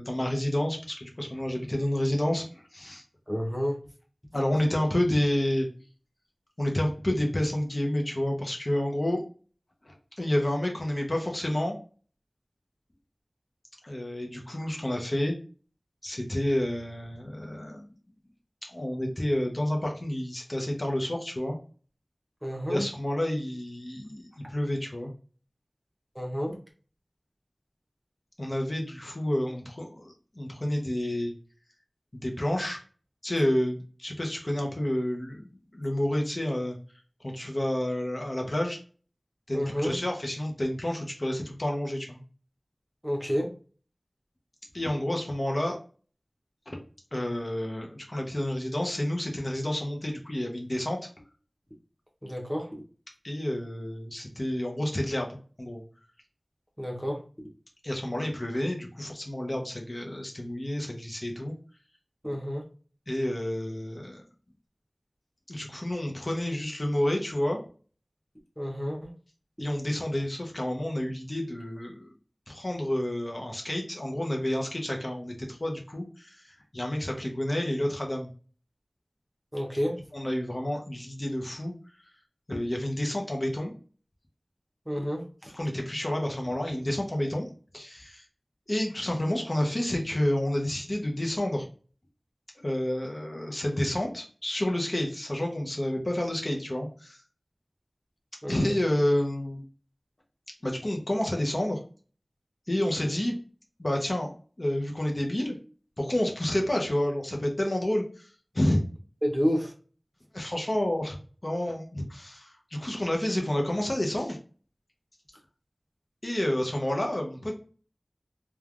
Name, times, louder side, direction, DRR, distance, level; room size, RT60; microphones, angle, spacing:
voice 1, 0.0-3.0 4.3-5.7 6.6-9.2 9.9-11.8 13.8-15.4 16.0-17.9 18.7-21.6 22.7-25.1 28.4-31.3 32.1-32.8 33.2-36.8 37.2-38.8 39.5-42.2 44.7-45.8 46.7-46.8 47.1-51.0 53.2-55.8 57.8-61.5 63.1-64.2 65.5-67.6 69.6-72.1 72.5-78.3 80.1-81.7 82.5-83.7 85.6-87.5 87.7-88.2 88.7-91.6 92.6-97.2 98.5-99.6 100.6-101.8 102.7-103.4 103.8-105.6 106.0-108.3 108.5-108.8 110.3-111.2 111.4-114.4 116.2-117.5, left 1 dB, 50° left, 1 dB, 0.6 m, -29 dB
voice 2, 3.3-3.8 22.4-22.9 26.1-26.6 39.5-40.0 43.0-43.5 52.2-52.7 56.8-57.2 62.2-62.6 68.6-69.1 79.5-80.0 84.9-85.5 98.4-98.7 109.2-109.7, equal, 5° right, -1 dB, 0.8 m, -30 dB
3.1 x 2.2 x 2.4 m, 0.40 s
wide cardioid pair, 45°, 0 cm